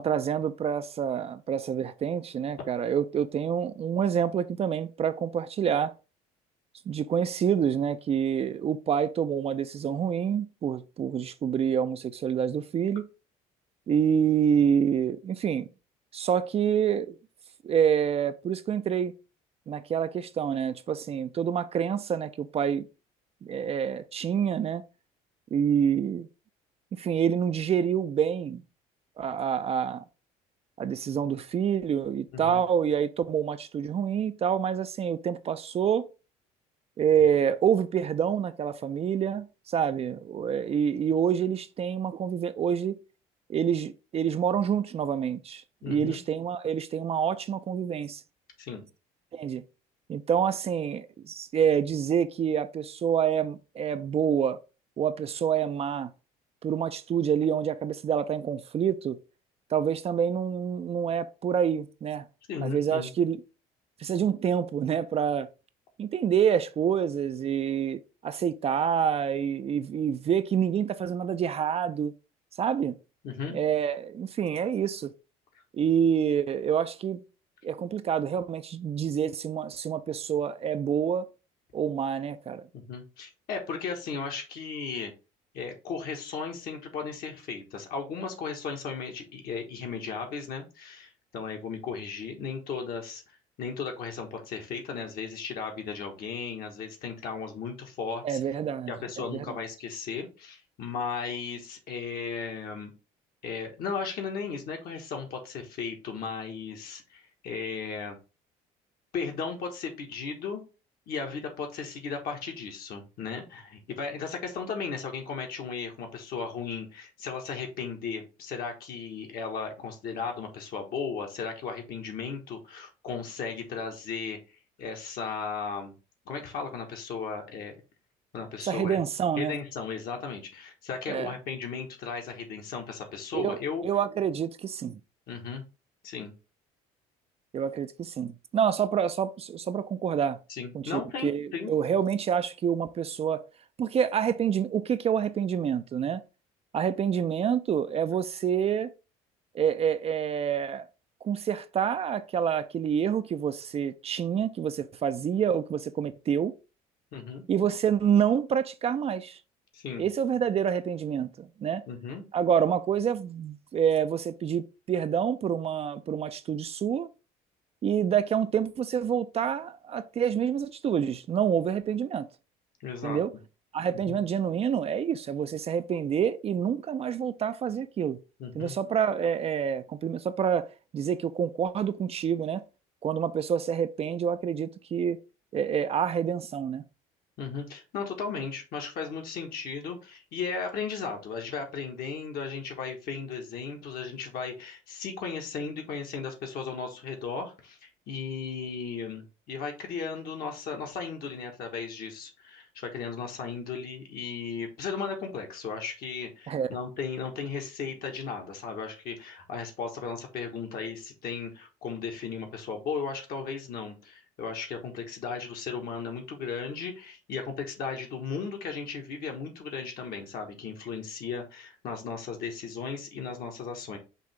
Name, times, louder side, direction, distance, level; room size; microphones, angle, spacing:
voice 1, 0.0-5.9 6.9-13.1 13.9-15.7 16.1-17.2 17.6-19.1 19.7-22.9 23.4-24.8 25.5-26.3 26.9-28.6 29.2-30.0 30.8-36.1 37.0-43.0 43.5-45.6 45.9-48.2 49.3-49.6 50.1-54.6 55.0-56.1 56.6-59.2 59.7-62.3 62.6-63.4 64.0-65.5 66.0-72.1 72.6-72.9 73.5-75.1 75.8-77.2 77.6-81.3 81.7-82.6 98.2-99.4 128.6-129.5 131.1-131.3 133.3-135.0 137.5-140.4 140.7-143.4 143.8-146.2 146.7-148.9 149.5-150.9 151.2-156.5 157.5-159.4 160.0-161.8 162.3-167.1 167.8-172.3 173.0-173.3 173.7-178.2 178.5-180.7 180.9-182.6 183.0-185.2 185.5-186.8 206.5-206.7, right 8 dB, 35° right, 0.4 m, -27 dB
voice 2, 32.3-32.6 45.8-46.2 48.6-48.8 62.5-63.1 73.2-73.6 82.7-85.1 85.5-98.4 98.9-102.9 103.4-108.2 109.1-110.6 111.1-124.4 124.8-125.9 126.3-127.7 128.3-129.0 129.4-133.8 135.3-135.6 136.0-136.3 140.5-141.7 157.1-157.4 159.7-160.0 161.9-162.2 172.8-173.2 174.1-174.2 178.4-178.7 187.4-224.0, left 5 dB, 65° left, 1.3 m, -36 dB
5.2 x 2.7 x 3.2 m
supercardioid pair, 85°, 17 cm